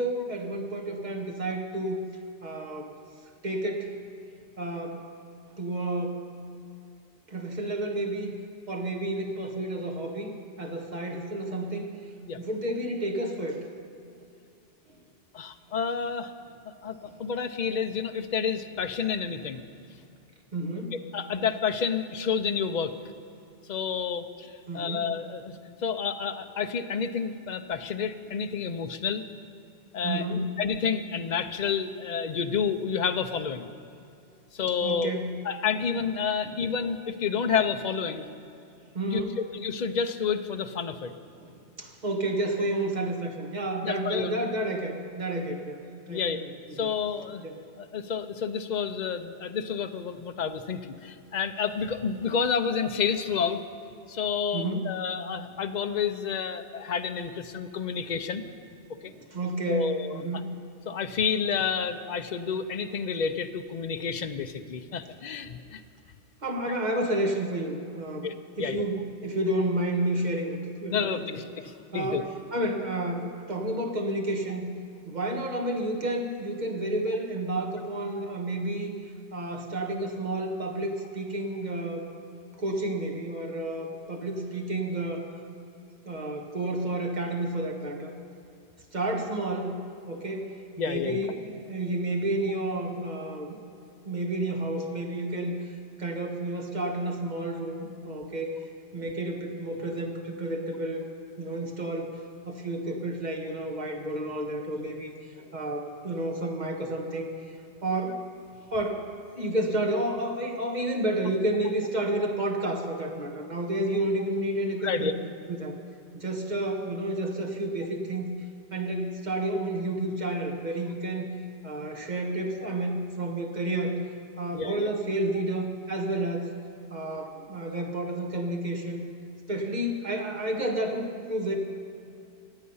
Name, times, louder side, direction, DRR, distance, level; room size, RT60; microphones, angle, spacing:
voice 1, 0.0-2.0 2.4-2.9 3.4-3.9 4.6-5.1 5.6-6.2 7.3-8.3 8.7-11.9 12.4-13.6 17.0-17.2 20.5-20.9 24.7-25.1 30.0-30.5 34.8-35.3 36.4-36.6 38.9-39.4 41.4-41.5 41.8-45.8 46.1-46.9 47.4-47.6 54.5-54.9 59.0-60.5 65.5-65.6 66.4-68.3 68.6-71.4 71.9-74.6 75.0-79.0 79.3-82.1 82.6-85.3 86.0-88.1 88.9-89.7 90.1-90.5 90.8-93.6 94.0-95.5 96.0-98.6 98.9-101.1 101.4-102.2 102.4-107.3 107.8-108.2 108.7-109.1 109.3-115.1 115.5-115.8 116.1-118.3 118.7-121.3 121.6-124.0 124.4-126.5 126.9-129.0 129.5-131.6, right 1 dB, 40° right, 2 dB, 1.6 m, -30 dB
voice 2, 15.3-16.3 16.8-19.6 21.1-22.9 23.7-25.5 25.8-29.2 29.9-30.3 30.6-33.7 34.5-35.1 35.4-38.3 39.0-41.1 43.8-44.3 46.1-46.4 46.8-47.4 47.8-53.6 54.1-58.4 59.0-59.1 59.7-60.2 60.9-65.8 68.2-68.9 70.9-72.2 90.8-91.2 114.8-115.1 124.5-124.9, left 6 dB, 45° left, 8 dB, 0.7 m, -30 dB
24.5 x 8.7 x 5.6 m, 2.5 s
omnidirectional pair, 1.2 m